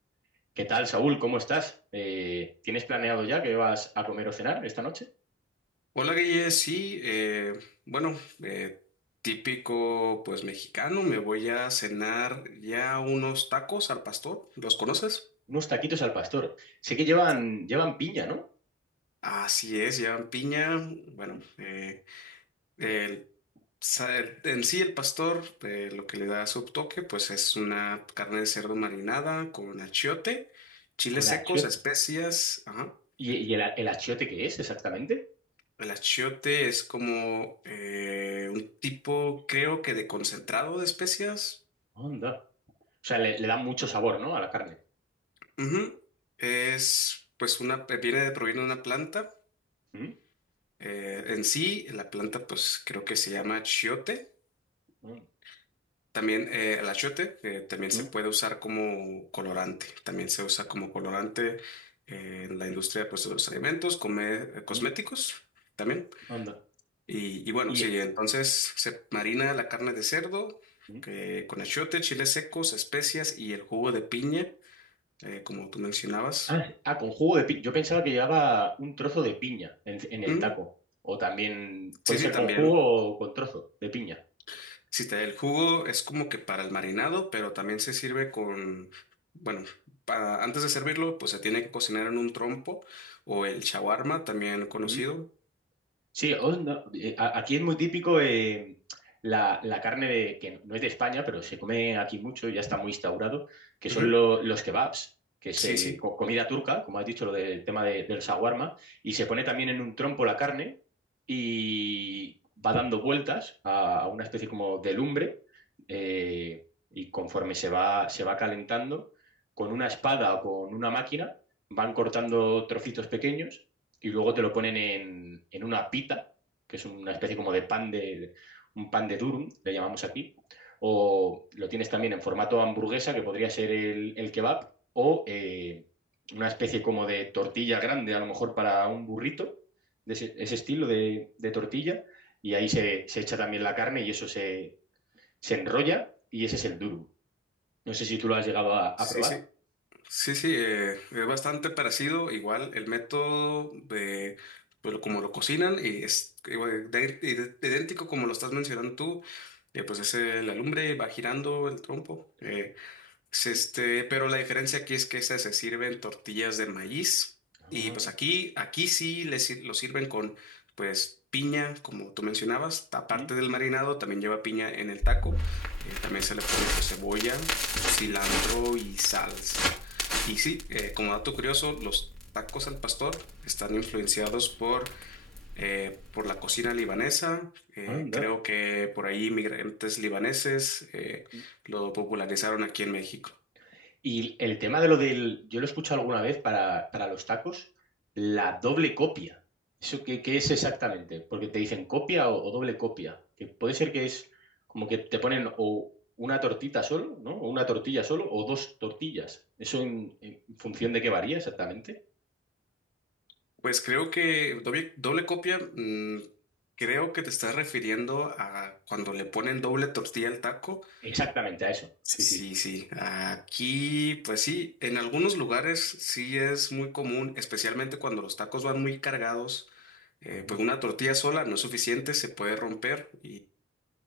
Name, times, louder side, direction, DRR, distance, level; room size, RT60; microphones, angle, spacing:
voice 1, 0.6-4.9 15.5-18.4 21.3-21.4 31.2-31.6 33.2-35.2 42.0-42.3 43.0-44.7 49.9-50.1 55.0-55.2 57.9-58.1 64.7-64.9 66.3-66.5 67.7-67.8 70.9-71.0 76.5-80.6 81.0-84.2 94.8-95.0 96.1-98.7 99.2-105.1 105.4-110.7 111.3-115.3 115.9-116.6 117.0-119.0 119.6-121.3 121.7-123.5 124.0-126.2 126.7-134.6 135.0-135.8 136.3-139.5 140.1-144.7 145.4-146.0 146.3-147.0 147.9-149.3 167.7-168.1 173.1-173.3 187.9-188.2 191.3-191.4 193.7-197.6 198.2-199.4 199.8-203.2 203.6-204.2 204.7-205.8 206.2-210.3 210.6-211.9 221.0-222.4 230.4-230.6, right 2 dB, 55° right, 1 dB, 1.7 m, -29 dB
voice 2, 5.9-8.7 9.2-15.2 19.2-22.4 22.8-23.2 23.8-32.9 35.8-41.6 45.6-45.9 46.4-49.2 50.8-54.2 55.4-55.6 56.1-65.4 65.8-66.5 67.1-70.5 71.0-74.8 75.2-76.5 80.2-80.5 82.0-82.7 84.5-89.0 89.3-89.7 90.1-95.2 103.9-104.1 105.6-106.0 149.0-149.4 150.0-167.3 167.7-177.5 177.9-182.0 182.3-185.2 185.6-187.5 187.7-193.2 213.6-216.3 216.8-221.2 222.1-233.4, left 4 dB, 50° left, 3 dB, 1.3 m, -30 dB
Crackle, 175.0-187.0, left 1 dB, 5° left, 1.7 m, -32 dB
11.5 x 6.3 x 2.5 m, 0.38 s
head